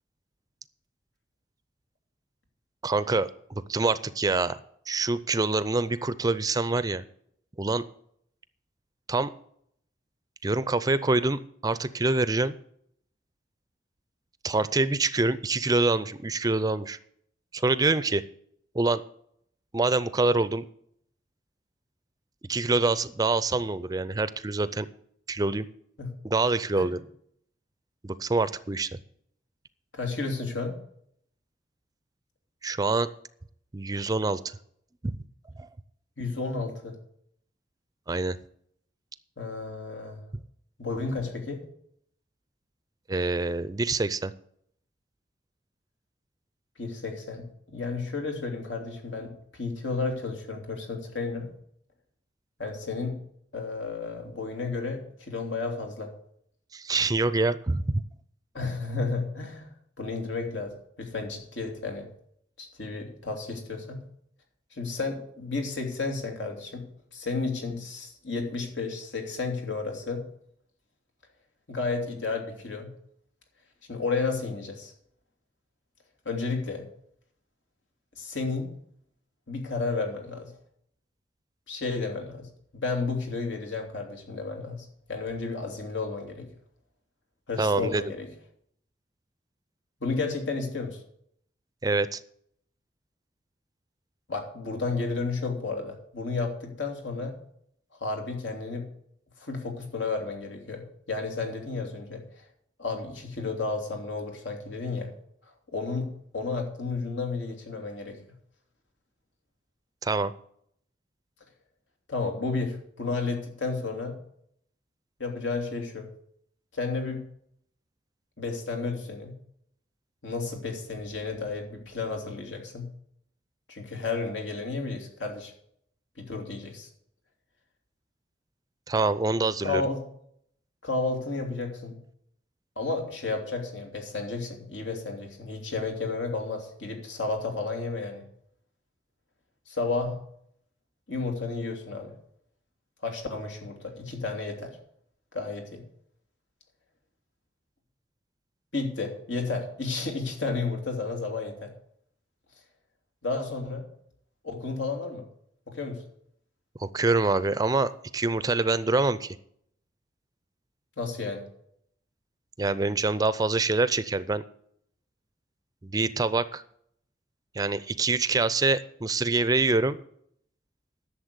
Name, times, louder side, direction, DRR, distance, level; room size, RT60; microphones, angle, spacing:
voice 1, 2.8-4.6 4.9-7.0 7.6-7.8 9.1-9.3 10.4-12.5 14.4-17.0 17.5-18.2 18.7-19.0 19.7-20.7 22.5-24.9 25.3-25.7 26.2-27.0 28.0-28.9 32.6-33.1 33.7-34.6 35.0-35.2 35.6-35.7 38.1-38.4 43.1-44.3 56.7-58.0 87.6-88.0 91.8-92.2 110.0-110.3 128.9-129.8 156.8-159.4 162.6-164.4 165.8-166.6 167.5-170.0, right 3 dB, 20° right, 15 dB, 0.4 m, -25 dB
voice 2, 29.9-30.8 36.2-37.0 39.4-40.2 40.8-41.6 46.8-51.5 52.6-53.2 53.5-56.1 58.5-62.1 62.6-64.0 64.7-66.8 67.1-70.2 71.7-72.9 73.9-74.9 76.2-76.9 78.2-78.7 79.5-80.5 81.7-86.5 87.5-88.3 90.0-91.0 94.3-97.4 98.0-98.9 99.4-102.2 102.8-105.1 105.7-108.2 112.1-114.2 115.2-116.1 116.7-117.2 118.4-119.4 120.2-122.9 123.7-125.5 126.2-126.9 129.6-130.0 130.8-132.0 132.8-138.2 139.7-140.2 141.1-142.1 143.0-144.8 145.3-145.8 148.7-151.7 153.2-153.9 154.4-155.3 155.7-156.0 161.0-161.4, left 3 dB, 85° left, 3 dB, 2.8 m, -32 dB
11.5 x 7.0 x 8.1 m, 0.68 s
head